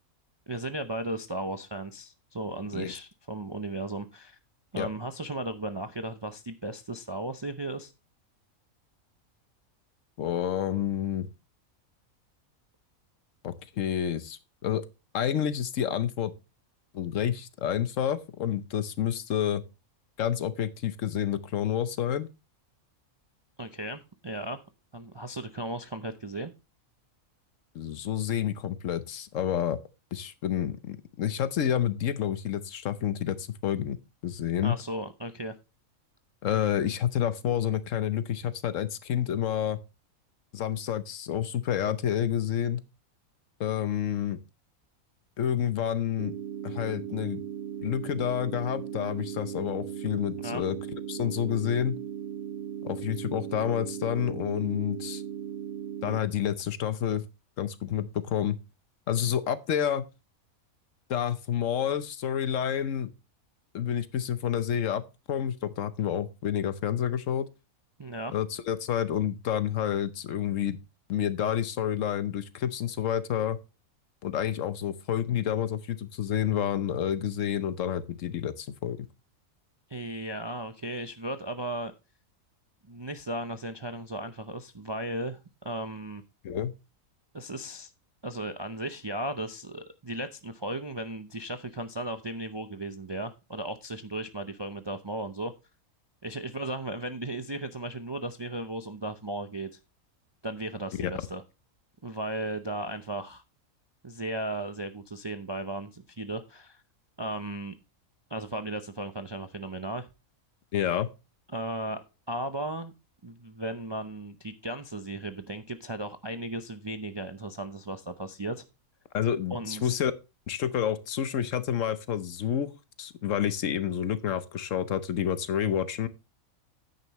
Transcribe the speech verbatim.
Wir sind ja beide Star Wars-Fans, so an Yes. sich vom Universum. Ja. Ähm, hast du schon mal darüber nachgedacht, was die beste Star Wars-Serie ist? Ähm, okay. es- Also eigentlich ist die Antwort recht einfach und das müsste ganz objektiv gesehen The Clone Wars sein. Okay, ja. Ähm, Hast du The Clone Wars komplett gesehen? So semi-komplett. Aber ich bin. Ich hatte ja mit dir, glaube ich, die letzte Staffel und die letzten Folgen Ach gesehen. so, okay. Äh, ich hatte davor so eine kleine Lücke. Ich habe es halt als Kind immer samstags auf Super R T L gesehen. Ähm, Irgendwann halt eine Lücke da gehabt. Da habe ich das aber auch viel mit Ja, äh, Clips und so gesehen. Auf YouTube auch damals dann. Und dann halt die letzte Staffel ganz gut mitbekommen. Also so ab der Darth Maul Storyline bin ich ein bisschen von der Serie abgekommen. Ich glaube, da hatten wir auch weniger Fernseher geschaut äh, ja. zu der Zeit. Und dann halt irgendwie mir da die Storyline durch Clips und so weiter und eigentlich auch so Folgen, die damals auf YouTube zu sehen waren, äh, gesehen und dann halt mit dir die letzten Folgen. Ja, okay. Ich würde aber nicht sagen, dass die Entscheidung so einfach ist, weil ähm, Ja, es ist, also an sich ja, dass äh, die letzten Folgen, wenn die Staffel konstant auf dem Niveau gewesen wäre, oder auch zwischendurch mal die Folge mit Darth Maul und so. Ich, ich würde sagen, wenn wenn die Serie zum Beispiel nur das wäre, wo es um Darth Maul geht, dann wäre das die ja, beste. Weil da einfach sehr, sehr gute Szenen bei waren, viele. Ähm, also vor allem die letzten Folgen fand ich einfach phänomenal. ja, Äh, aber wenn man die ganze Serie bedenkt, gibt es halt auch einiges weniger Interessantes, was da passiert. also ich muss Und ja ein Stück weit auch zustimmen. Ich hatte mal versucht, weil ich sie eben so lückenhaft geschaut hatte, die mal zu rewatchen.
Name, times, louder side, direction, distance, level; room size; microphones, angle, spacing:
voice 1, 0.5-4.4 4.7-7.9 23.6-24.6 24.9-26.5 34.6-35.6 50.4-50.6 68.0-68.3 79.9-81.9 82.9-86.2 87.3-87.9 88.2-95.5 96.2-99.8 100.4-101.4 102.0-103.4 104.0-106.8 107.2-107.7 108.3-110.1 111.5-112.9 113.2-118.6 119.5-120.0, right 1 dB, 30° right, 0.4 m, -36 dB
voice 2, 10.2-11.3 13.4-14.8 15.1-16.3 16.9-19.6 20.2-22.3 27.7-29.8 30.1-34.0 34.2-34.8 36.4-39.8 40.5-42.8 43.6-44.4 45.4-46.4 46.6-47.4 47.8-50.8 51.1-52.0 52.8-55.2 56.0-57.3 57.6-58.6 59.1-60.0 61.1-63.1 63.7-65.0 65.3-67.5 68.3-70.8 71.1-73.6 74.2-79.0 86.4-86.7 101.0-101.1 110.7-111.1 119.1-120.1 120.5-122.7 123.0-126.1, left 9 dB, 65° left, 1.1 m, -29 dB
sound 1, 46.2-56.2, right 9 dB, 60° right, 0.8 m, -37 dB
9.8 x 9.2 x 3.0 m
omnidirectional pair, 1.5 m